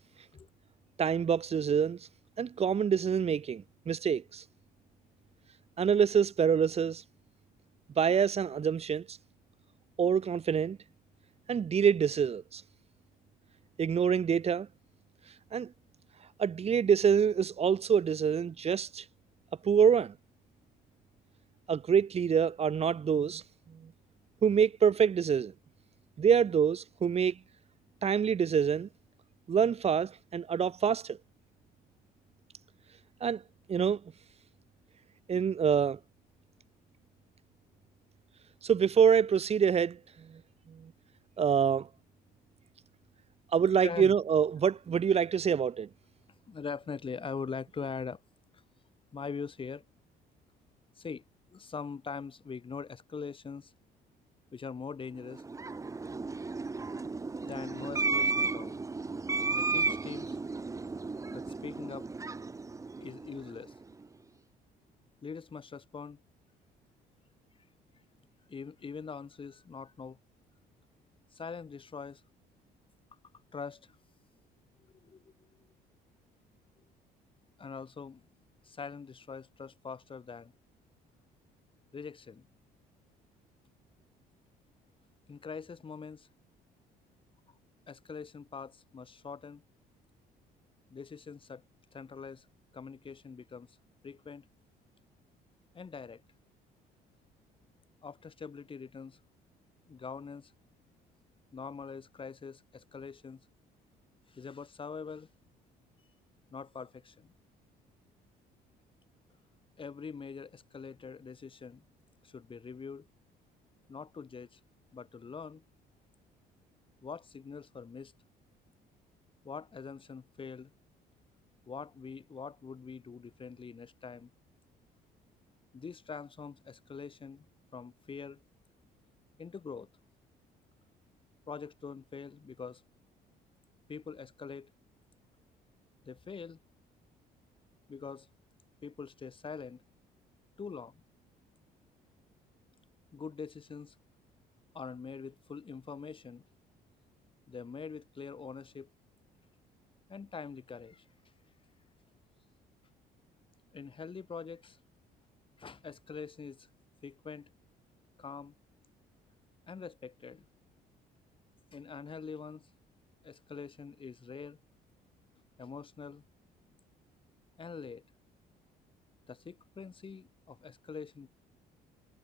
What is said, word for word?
time box decisions, and common decision making mistakes, analysis paralysis, bias and assumptions, overconfident, and delayed decisions, ignoring data. And a delayed decision is also a decision, just a poor one. A great leader are not those who make perfect decisions. They are those who make timely decisions, learn fast, and adopt faster. And you know, in uh, so before I proceed ahead, uh, I would like, you And know uh, what would you like to say about it? definitely, I would like to add my views here. See, sometimes we ignore escalations which are more dangerous than no escalation at all. They teach teams that speaking up is useless. Leaders must respond even, even the answer is not no. Silence destroys trust, and also silence destroys trust faster than rejection. In crisis moments, escalation paths must shorten, decisions are centralized, communication becomes frequent and direct. After stability returns, governance normalizes crisis escalations is about survival, not perfection. Every major escalated decision should be reviewed, not to judge, but to learn what signals were missed, what assumption failed, what we what would we do differently next time. This transforms escalation from fear into growth. Projects don't fail because people escalate, they fail because people stay silent too long. Good decisions aren't made with full information, they're made with clear ownership and timely courage. In healthy projects, escalation is frequent, calm, and respected. In unhealthy ones, escalation is rare, emotional, and late. The frequency of escalation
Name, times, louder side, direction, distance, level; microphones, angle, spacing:
voice 1, 1.0-2.1 2.4-4.4 5.8-7.0 8.0-9.2 10.0-10.8 11.5-12.6 13.8-14.7 15.5-15.7 16.4-19.0 19.6-20.2 21.7-23.4 23.7-23.9 24.4-25.5 26.2-27.4 28.0-28.9 29.5-31.2 33.2-33.4 33.7-34.0 35.3-36.0 38.6-40.4 40.7-40.9 41.4-41.9 43.5-45.9, right 7 dB, 35° right, 1.7 m, -26 dB
voice 2, 43.8-44.1 46.5-48.2 48.5-48.6 49.1-49.8 50.9-51.2 51.5-53.7 54.5-55.5 57.3-58.8 59.5-60.4 61.3-62.1 63.0-63.8 65.2-66.2 68.5-70.2 71.3-72.2 73.5-74.0 75.0-75.3 77.6-78.2 78.6-80.5 81.9-82.5 85.3-86.3 87.9-89.6 90.9-91.6 91.9-92.4 92.7-93.8 94.0-94.4 95.7-96.2 98.0-99.2 99.9-100.5 101.5-103.4 104.3-105.3 106.5-107.3 109.8-111.8 112.2-113.1 113.9-114.6 114.9-115.6 117.0-118.1 119.4-120.7 121.7-124.3 125.7-127.4 127.7-128.4 129.4-129.9 131.5-132.8 133.9-134.7 136.0-136.6 137.9-138.3 138.8-139.8 140.6-141.0 143.1-143.9 144.7-146.4 147.5-148.9 150.1-151.0 153.7-154.8 155.6-156.7 157.0-157.5 158.2-158.5 159.7-160.4 161.7-162.7 163.2-164.6 165.6-166.2 167.6-168.0 169.3-171.3, left 5 dB, 30° left, 5.0 m, -43 dB
sound 1, 55.3-63.8, right 3 dB, 20° right, 1.5 m, -34 dB
cardioid pair, 110°, 17 cm